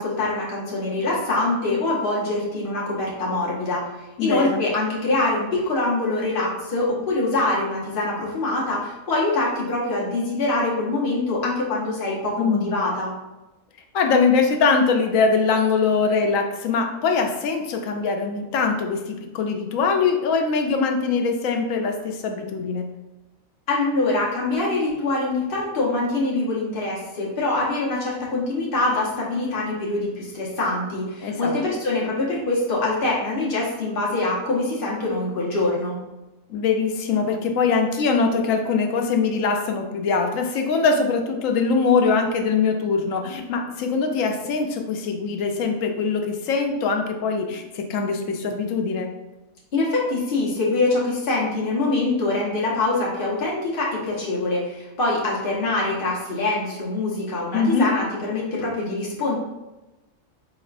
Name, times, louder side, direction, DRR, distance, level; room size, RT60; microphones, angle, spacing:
voice 1, 0.0-3.9 4.2-13.1 23.7-36.0 49.7-59.3, left 2 dB, 45° left, -6 dB, 1.1 m, -24 dB
voice 2, 4.2-4.6 12.4-12.8 13.9-22.9 31.2-31.6 36.5-49.1 57.5-57.9, left 4 dB, 80° left, 4 dB, 1.0 m, -22 dB
4.2 x 3.1 x 2.4 m, 1.0 s
omnidirectional pair, 1.4 m